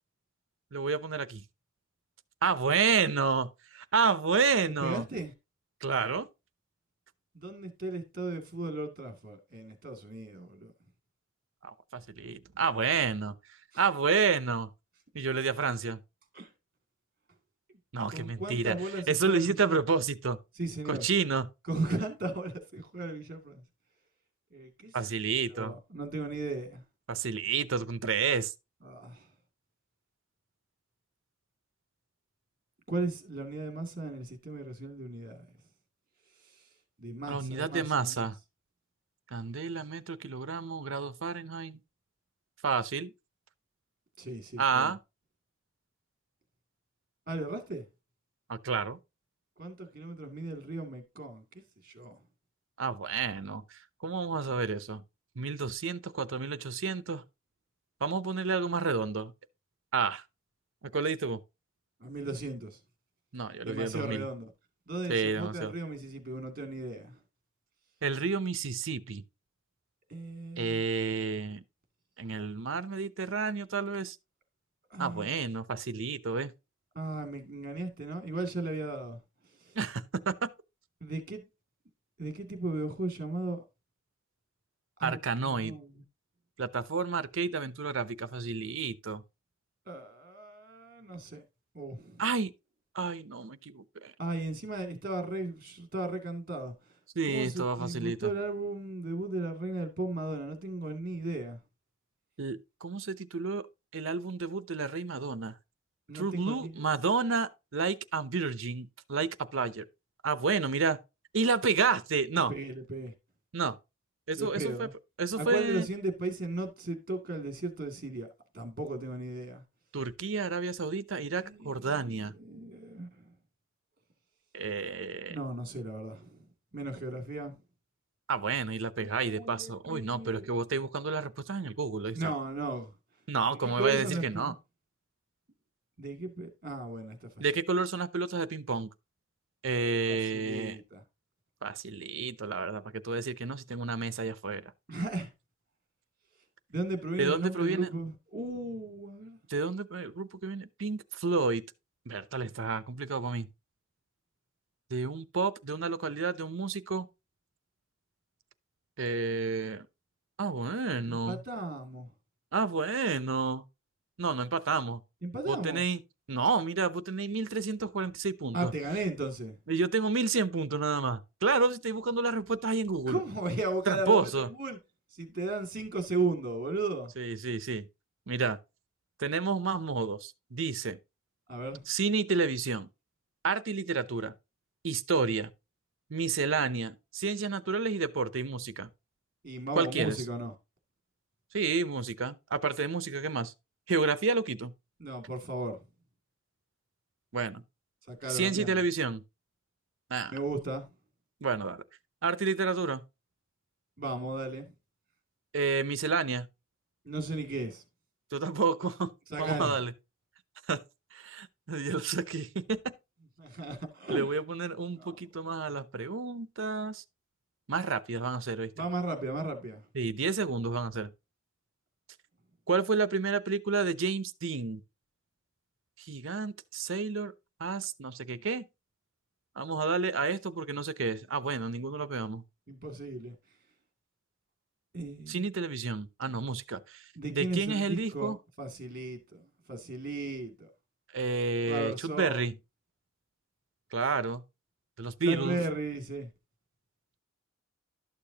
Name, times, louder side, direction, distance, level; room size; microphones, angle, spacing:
voice 1, 0.7-1.4 2.4-5.0 5.8-6.3 11.6-13.3 13.8-14.7 15.1-16.0 17.9-20.4 20.9-21.5 24.9-25.8 27.1-28.5 37.3-38.4 39.3-41.8 42.6-43.1 44.6-45.0 48.5-49.0 52.8-55.0 55.4-57.2 58.0-59.3 59.9-60.2 60.9-61.4 63.3-64.3 65.1-65.7 68.0-69.2 70.6-71.6 72.2-74.2 75.0-76.5 79.7-80.5 85.0-85.7 86.6-89.2 92.2-92.5 92.9-94.1 97.2-98.3 102.4-103.6 103.9-105.5 106.1-109.8 110.2-111.0 111.3-112.5 113.5-113.8 114.3-114.9 115.2-115.9 119.9-122.3 124.5-125.4 128.3-132.2 133.3-134.5 137.4-138.9 139.6-140.8 141.6-144.7 147.2-147.9 149.5-151.6 152.1-153.5 154.9-157.1 159.0-159.9 160.4-161.4 162.5-163.6 164.2-165.0 165.5-166.0 166.3-168.7 169.7-173.2 173.9-174.5 177.2-177.9 178.3-178.6 179.2-181.0 181.9-182.9 183.4-184.3 184.8-185.5 186.1-188.9 189.7-190.2 191.5-193.5 193.9-194.7 197.3-197.6 198.3-199.2 200.1-200.3 201.4-201.8 202.2-203.0 205.5-206.5 208.3-209.1 209.4-209.9 210.7-210.8 211.1-212.8 214.1-217.0 217.7-218.7 219.9-221.1 222.7-224.8 226.0-227.3 227.6-228.7 229.6-232.4 235.3-237.0 237.3-238.4 241.1-242.5 243.9-244.4 245.0-245.6, right 4 dB, 80° right, 0.7 m, -30 dB
voice 2, 4.8-5.3 7.3-10.7 16.3-16.5 18.1-19.8 20.6-21.0 21.7-23.6 24.5-24.9 25.5-26.8 28.8-29.2 32.9-35.4 37.0-38.3 44.2-45.0 47.3-47.8 49.6-51.4 51.8-52.2 62.0-62.8 63.6-64.5 64.9-67.2 70.1-70.8 74.9-75.3 76.9-79.2 81.0-81.5 82.2-83.6 85.0-85.9 89.9-91.4 91.7-92.2 94.2-96.7 97.2-101.6 106.1-106.8 112.5-113.1 114.4-114.9 115.3-118.3 118.5-119.6 121.4-123.1 125.3-126.5 126.7-127.5 129.0-130.5 132.1-132.9 133.6-134.6 136.0-137.4 140.1-141.0 144.9-145.3 146.7-149.4 161.1-162.1 165.2-165.8 168.5-169.6 173.1-174.8 175.1-177.1 181.5-181.8 189.4-190.5 195.0-195.8 198.1-198.7 200.3-200.8 204.0-204.7 207.1-207.8 209.3-209.8 213.4-214.3 215.0-215.2 218.8-219.8 232.7-233.4 234.9-235.5 237.2-240.7 241.7-242.5 245.2-246.3, right 2 dB, 45° right, 2.3 m, -36 dB
12.0 x 6.9 x 2.8 m
head